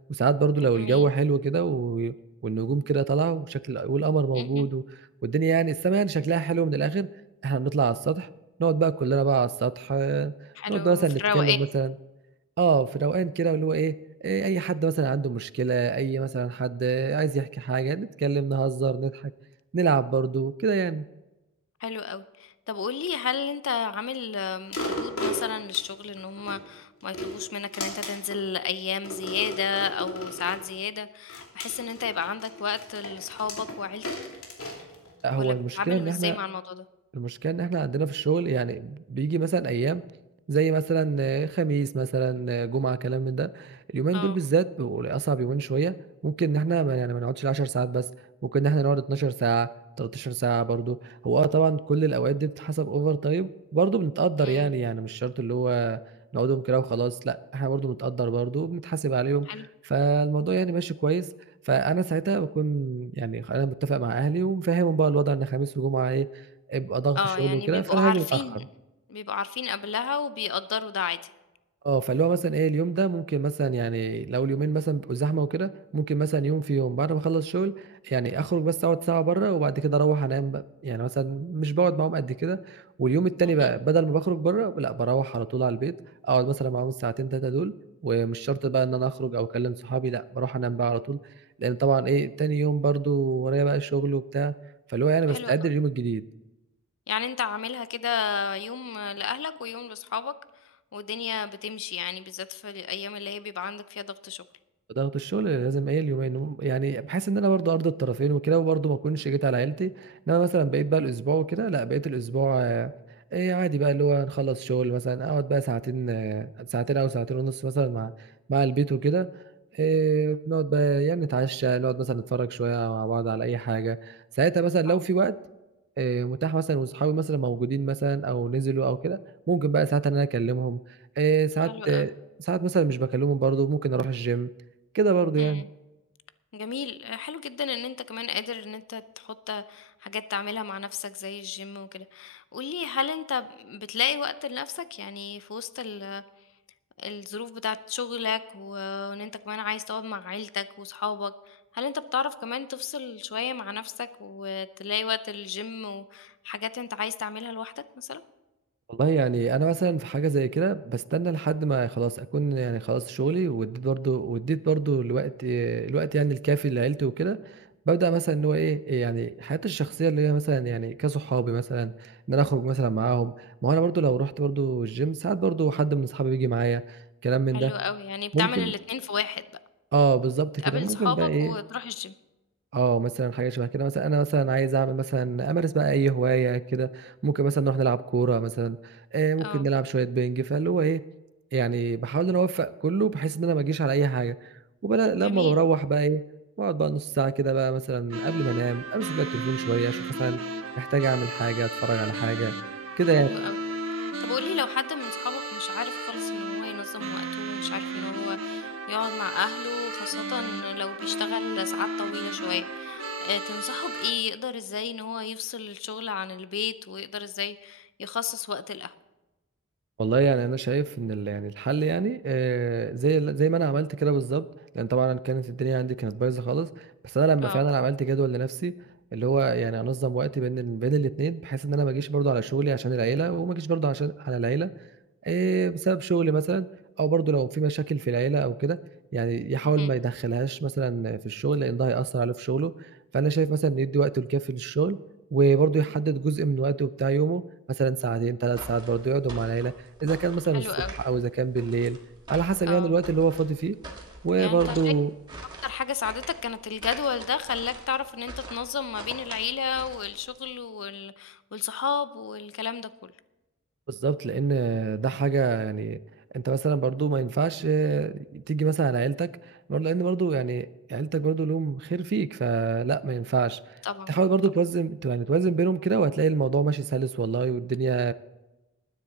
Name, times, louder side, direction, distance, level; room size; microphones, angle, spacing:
voice 1, 0.1-2.1 2.4-4.8 5.2-7.1 7.4-8.3 8.6-10.3 10.7-11.9 12.6-14.0 14.2-19.3 19.7-21.1 35.2-36.4 37.1-40.0 40.5-45.9 46.2-48.1 48.4-49.7 50.0-56.0 56.3-59.5 59.8-61.3 61.7-66.3 66.7-68.4 71.8-85.9 86.2-87.7 88.0-91.2 91.6-94.5 94.9-96.2 105.0-112.9 113.3-118.1 118.5-119.3 119.7-125.3 126.0-129.2 129.5-130.8 131.2-132.1 132.5-134.5 134.9-135.6 158.9-167.6 167.9-177.7 178.3-178.7 179.9-181.6 182.7-191.0 191.5-194.4 194.8-196.2 196.6-200.4 200.8-202.5 203.0-203.3 220.0-224.5 224.7-226.9 227.1-228.7 229.1-234.7 235.2-236.7 237.0-238.8 239.1-242.7 243.1-245.0 245.3-247.4 247.8-249.7 250.0-250.7 251.0-252.0 252.3-253.8 254.2-255.1 263.9-266.0 266.3-269.3 269.7-273.6 274.1-278.1, right 5 dB, 50° right, 0.3 m, -25 dB
voice 2, 0.8-1.1 4.3-4.7 10.6-11.6 21.8-34.1 35.4-36.8 44.1-44.4 54.4-54.7 59.5-59.7 67.2-68.6 69.1-71.3 83.6-83.7 95.3-95.7 97.1-100.3 100.9-104.4 124.9-125.0 131.6-132.1 135.4-135.7 136.5-146.2 147.0-158.2 177.5-179.4 180.6-182.1 189.4-189.6 195.2-195.5 203.2-203.6 204.0-218.9 227.4-227.6 239.6-239.9 250.5-250.9 252.7-252.9 254.4-254.9 255.6-263.1 273.8-274.1, left 7 dB, 70° left, 0.5 m, -32 dB
sound 1, 24.7-26.6 27.0-28.4 29.0-30.6 31.3-35.5 36.0-36.1, left 1 dB, 90° left, 2.7 m, -35 dB
sound 2, 198.1-214.1, right 2 dB, 70° right, 1.2 m, -34 dB
sound 3, 248.5-260.5, right 2 dB, 20° right, 1.4 m, -43 dB
20.0 x 9.7 x 3.8 m
head